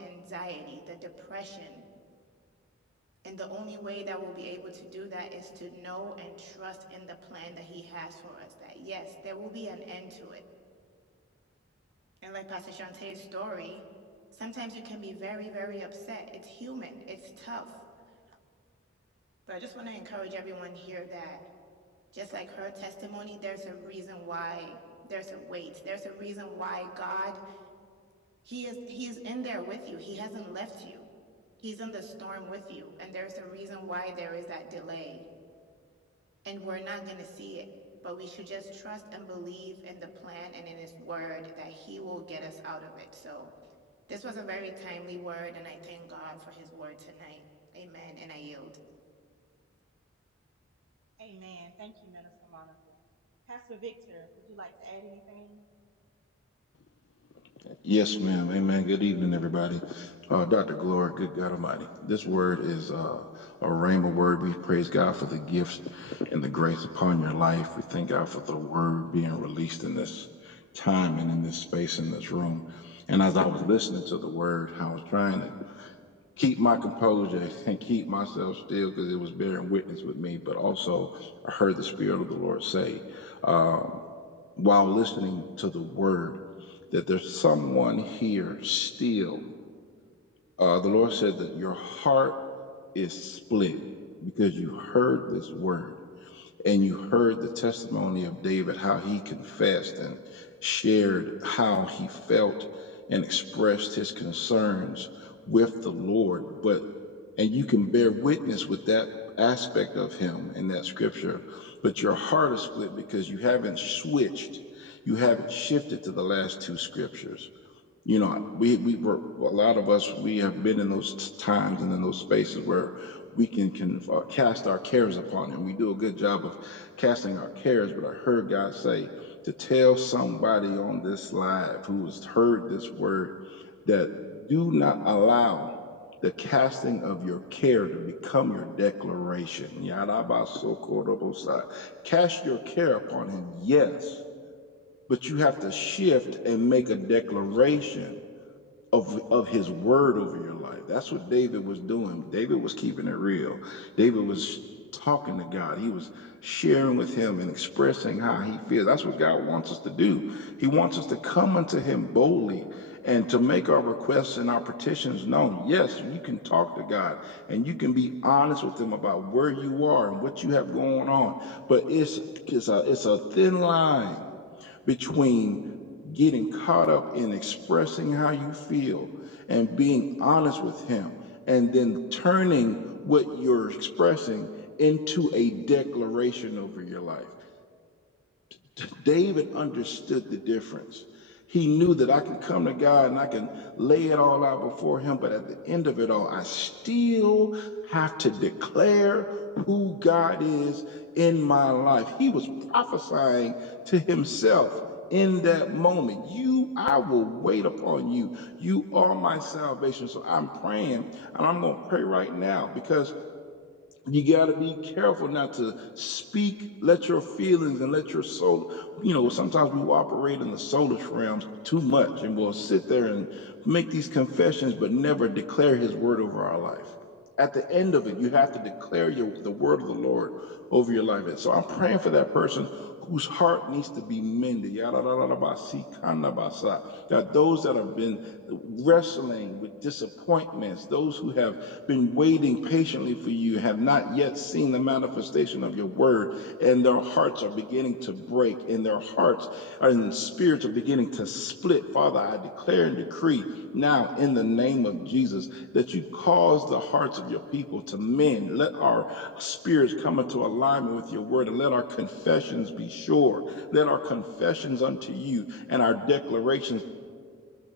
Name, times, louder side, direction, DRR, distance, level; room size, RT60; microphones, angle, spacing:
voice 1, 0.0-1.8 3.2-10.4 12.2-13.8 14.3-17.7 19.5-21.4 22.1-24.8 25.1-27.6 28.4-31.1 31.6-35.3 36.4-37.7 38.0-43.5 44.1-47.4 47.7-48.7, right 2 dB, 55° right, 4 dB, 1.9 m, -41 dB
voice 2, 51.2-53.0 53.5-55.6, right 3 dB, 90° right, 9 dB, 1.1 m, -47 dB
voice 3, 57.8-75.9 76.4-83.9 84.6-86.3 86.9-89.4 90.6-92.3 92.9-93.8 94.2-95.9 96.2-106.8 107.4-109.1 109.4-114.5 114.7-117.5 118.1-134.1 134.4-135.7 136.2-144.2 145.1-148.2 148.9-154.6 154.9-174.3 174.6-175.6 176.0-181.1 181.5-182.8 183.0-184.5 184.8-187.3 188.8-204.7 205.1-213.1 214.1-216.5 216.8-226.8 227.4-266.8, left 4 dB, 65° left, 6 dB, 0.6 m, -25 dB
24.0 x 23.0 x 6.7 m, 2.1 s
head